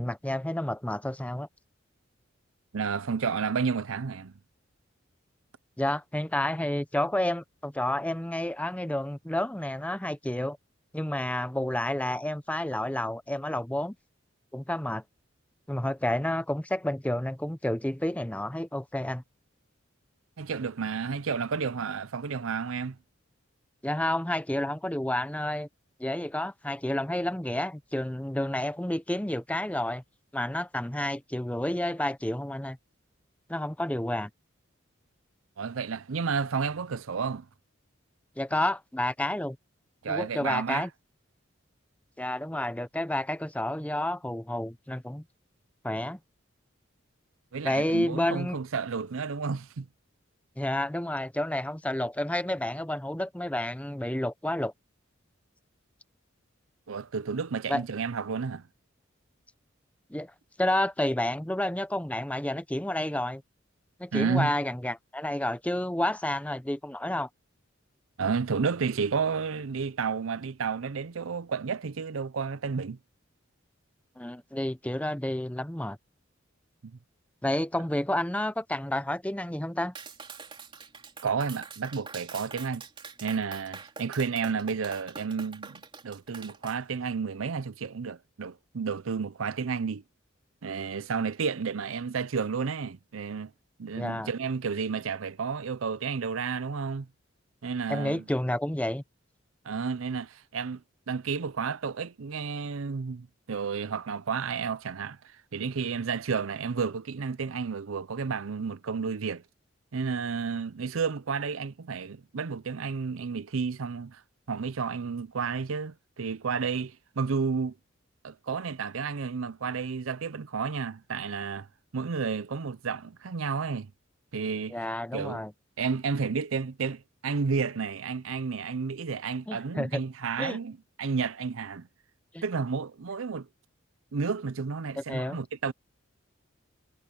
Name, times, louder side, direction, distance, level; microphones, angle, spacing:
voice 1, 0.0-1.5 5.8-10.6 10.9-13.9 14.5-15.0 15.7-19.2 23.8-25.7 26.0-30.0 30.3-32.8 33.5-34.3 38.4-39.6 40.1-40.9 42.2-45.2 45.8-46.2 47.6-48.6 50.6-54.7 57.7-57.8 60.1-60.3 60.6-63.4 64.0-67.3 74.2-76.0 77.4-79.9 94.0-94.3 97.9-99.0 124.7-125.5 129.5-130.0 130.4-130.6 132.3-132.4 135.1-135.4, left 1 dB, 5° left, 0.7 m, -30 dB
voice 2, 2.7-4.4 20.4-23.0 35.6-37.5 40.0-40.9 47.5-49.9 56.9-58.6 64.1-64.5 68.2-73.0 76.8-77.0 81.2-82.8 83.2-90.0 90.6-93.5 93.8-97.1 97.6-98.2 99.6-105.2 105.5-109.4 109.9-114.2 114.5-117.7 118.2-121.7 121.9-123.9 124.3-124.8 125.1-125.4 125.8-131.9 132.4-133.5 134.1-135.7, right 5 dB, 90° right, 0.6 m, -31 dB
Clapping, 79.9-86.8, right 5 dB, 25° right, 3.5 m, -44 dB
head